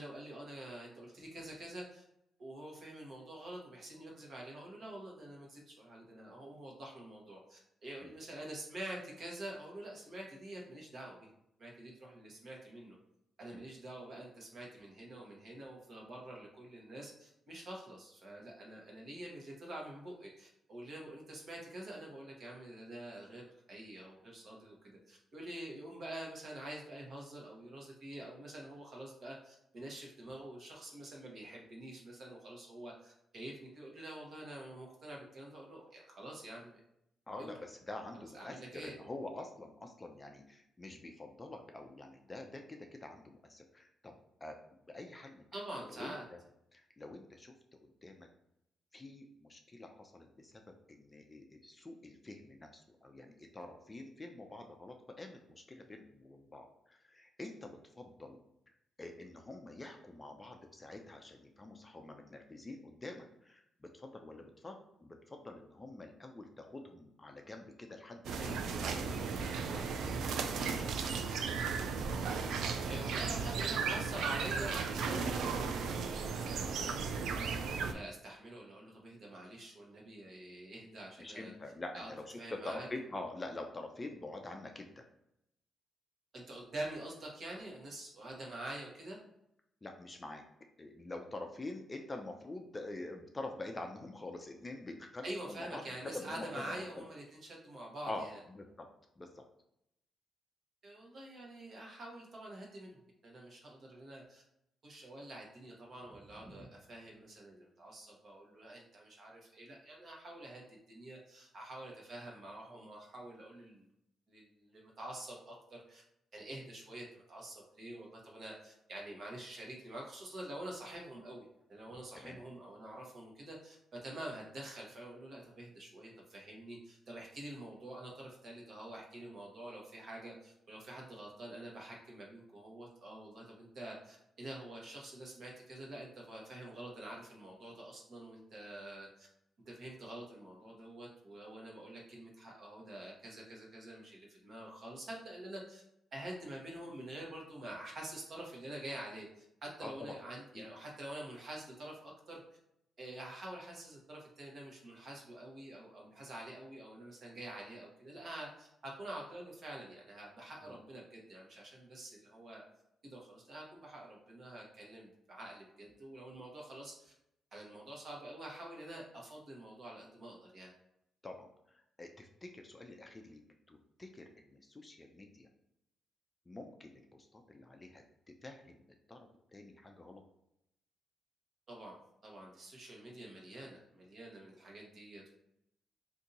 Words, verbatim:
لو قال لي آه ده أنت قُلت لي كذا، كذا وهو فاهم الموضوع غلط وبيحسبني باكذب عليه، هاقول له: "لا والله ده أنا ما كذبتش ولا حاجة، ده أنا" أقوم موضّح له الموضوع. يقول لي مثلًا: "أنا سمعت كذا." أقول له: "لأ سمعت ديّة ما ليش دعوة بيها، سمعت دي تروح للي سمعت منّه، أنا ما ليش دعوة بقى أنت سمعت من هنا ومن هنا وافضل أبرّر لكل الناس، مش هاخلص، فلأ أنا أنا ليّا باللي طلع من بُقّي، واللي أنا باقول أنت سمعت كذا، أنا باقول لك يا عم ده ده غير حقيقي أو غير صادق وكده." يقول لي يقوم بقى مثلًا عايز بقى يهزّر أو يرازي فيّا أو مثلًا هو خلاص بقى منشِّف دماغه والشخص مثلًا ما بيحبنيش مثلًا وخلاص هو شايفني كده، يقول لي: "لا والله أنا مقتنع بالكلام ده." أقول له: "يعني خلاص يا عم آه، لأ، بس ده عنده خلاص أعمل لك مؤثِّر، إن إيه؟" هو أصلًا، أصلًا يعني مش بيفضّلك أو يعني ده ده كده، كده عنده مؤثِّر. طَب أ بأي حال من الأحوال طبعًا لو ساعات. أنت لو أنت شُفت قُدّامك في مشكلة حصلت بسبب إن آآ سوء الفهم نَفْسه أو يعني آآ طرفين فهموا بعض غلط فقامت مشكلة بينهم وبين بعض، أنت بتفضّل آآ إن هم يحكوا مع بعض في ساعتها عشان يفهموا صح، هم متنرفزين قدّامك، بتفضّل والّا بتف بتفضّل إن هم الأول تاخدهم على جنب كده لحد ما يهدوا وتفضل تتكلم معاهم؟ آآ والله لو حد هنا مأثّر عليّا والّا أستحمله والّا أقول له طَب اهدى معلش والنبي اهدى عشان مش أنت، لأ أنت لو أعرف شُفت أتفاهم معاك؟ طرفين آه، لأ لو طرفين بُعاد عنك أنت. أنت قدّامي قصدك يعني، ناس قاعدة معايا وكده؟ لأ مش معاك، آآ لو طرفين أنت المفروض آآ طرف بعيد عنهم خالص، اتنين أيوه بيتخانقوا مع بعض فاهمك، يعني ناس بسبب إن هم قاعدة فهموا معايا بعض غلط. وهُم الاتنين شدّوا مع بعض آه، يعني. بالضبط، بالضبط. آآ والله يعني هاحاول طبعًا أهدّي منهم، يعني أنا مش هاقدر إن أنا أخُش أولّع الدنيا طبعًا والّا أقعد أفهّم مثلًا اللي متعصّب وأقول له لأ أنت مش عارف إيه، لأ يعني هاحاول أهدّي الدنيا، هاحاول أتفاهم معاهم وهاحاول أقول لل للي متعصّب أكتر يعني اهدى شوية أنت متعصّب ليه، والله طَب أنا يعني معلش شاركني معاك، خصوصًا لو أنا صاحبهم أوي، يعني لو أنا تمام. صاحبهم أو أنا أعرفهم وكده، فتمام هاتدخّل فعلًا وأقول له لأ طَب اهدى شوية، طَب فهّمني، طَب احكِ لي الموضوع، أنا طرف تالت أهو احكِ لي الموضوع لو في حاجة ولو في حد غلطان أنا باحكّم ما بينكم أهوّة، آه والله طَب أنت إيه ده هو الشخص ده سمعت كذا، لأ أنت ف فاهم غلط، أنا عارف الموضوع ده أصلًا وأنت أنت فهمت غلط الموضوع دوّة، و وأنا باقول لك كلمة حق أهو ده كذا، كذا، كذا مش اللي في دماغك خالص، هابدأ إن أنا أهدّي ما بينهم من غير برضه ما أحسِّس طرف اللي أنا جاي عليه، حتى آه لو أنا طبعًا، عند أكيد. يعني حتى لو أنا مُنحاز لطرف أكتر، آآ هاحاول أحسِّس الطرف التاني إن أنا مش مُنحاز له أوي أو أو مُنحاز عليه أوي أو أنا مثلًا جاي عليه أو كده، لأ ه هاكون عقلاني فعلًا يعني ه بحق إمم. ربنا بجد يعني مش عشان بس اللي هو كده وخلاص، لأ هاكون بحق ربنا، هاتكلّم بعقل بجد، ولو الموضوع خلاص على الموضوع صعب أوي، هاحاول إن أنا أفضّي الموضوع على قد ما أقدر يعني. طبعًا. آآ تفتكر سؤالي الأخير ليك، تفتكر إن السوشيال ميديا ممكن البوستات اللي عليها تفهِّم الطرف التاني حاجة غلط؟ طبعًا، طبعًا دي السوشيال ميديا مليانة، مليانة من الحاجات ديّة.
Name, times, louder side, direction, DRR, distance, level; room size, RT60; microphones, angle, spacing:
voice 1, 0.0-2.0 2.4-11.3 11.6-13.0 13.4-36.8 37.4-37.5 38.1-38.9 45.5-46.2 72.8-77.4 77.8-81.5 81.9-82.9 86.3-89.2 95.2-98.4 100.8-103.0 103.2-104.4 104.8-113.9 114.3-116.0 116.3-123.8 124.0-139.3 139.6-145.8 146.1-152.4 153.0-162.6 163.0-167.1 167.5-170.7 181.7-182.0 182.2-185.3, right 1 dB, 50° right, -2 dB, 1.1 m, -47 dB
voice 2, 37.3-44.6 44.9-45.6 45.9-46.4 46.7-47.5 48.0-48.3 48.9-50.6 50.9-58.4 59.0-69.2 69.7-71.5 81.2-85.0 89.8-90.4 90.8-97.1 98.1-98.9 99.2-99.4 122.1-122.4 149.8-150.2 150.5-150.7 160.6-160.7 171.2-171.5 172.0-173.4 173.7-175.5 176.5-178.0 178.4-178.8 179.1-180.2, left 2 dB, 20° left, 4 dB, 0.4 m, -47 dB
sound 1, 68.2-77.9, right 5 dB, 80° right, 0.3 m, -35 dB
2.8 x 2.6 x 3.8 m, 0.79 s
cardioid pair, 105°, 0 cm